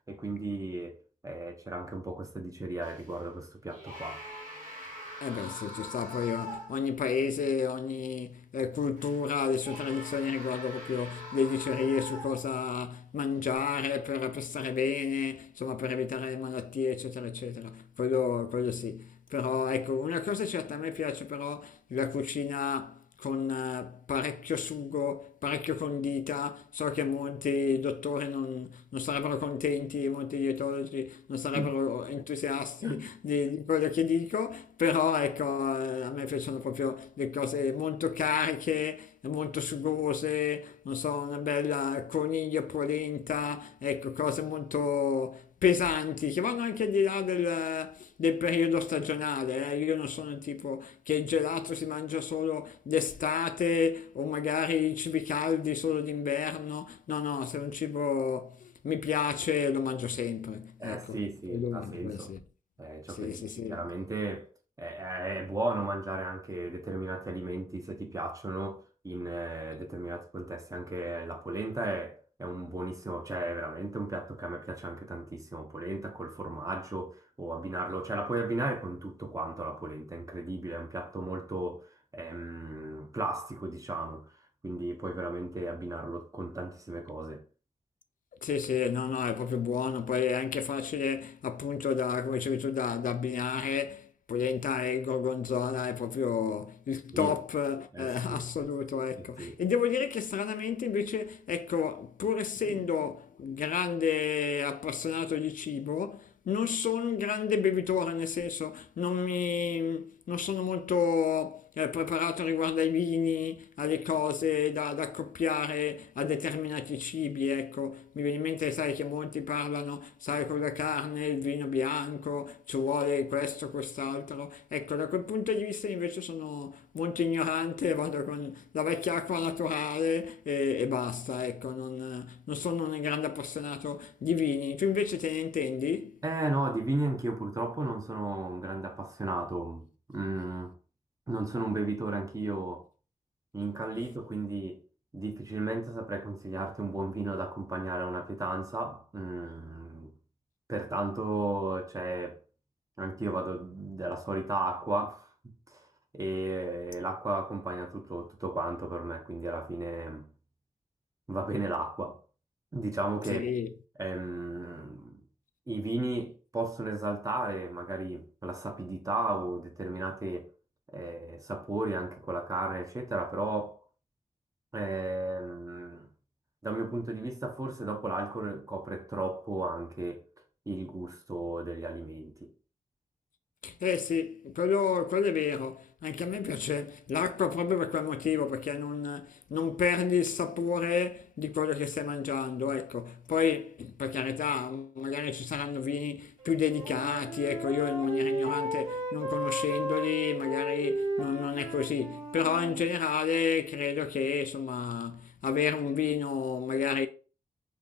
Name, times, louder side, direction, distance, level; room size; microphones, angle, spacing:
voice 1, 0.1-4.3 31.5-31.7 32.8-33.0 60.8-62.3 62.8-64.5 64.8-84.3 84.6-87.4 97.1-97.4 97.9-98.4 99.1-99.6 102.7-102.9 136.2-140.7 141.3-142.8 143.5-144.8 145.1-150.1 150.7-152.4 153.0-155.9 156.1-160.3 161.3-162.2 162.7-163.5 164.0-165.2 165.7-170.5 170.9-173.8 174.7-176.1 176.6-180.2 180.7-182.5, right 2 dB, 25° right, 0.7 m, -35 dB
sound 1, 2.8-3.3 3.7-6.9 7.3-7.4 9.0-12.7 13.3-13.6, left 1 dB, 70° right, 1.2 m, -43 dB
voice 2, 5.2-61.2 61.5-62.4 63.1-63.8 88.4-136.1 163.3-163.7 183.6-207.1, left 7 dB, 75° left, 0.4 m, -31 dB
Wind instrument woodwind instrument, 196.4-202.9, right 1 dB, 40° right, 1.6 m, -34 dB
3.4 x 2.3 x 3.8 m
wide cardioid pair, 115°, 14 cm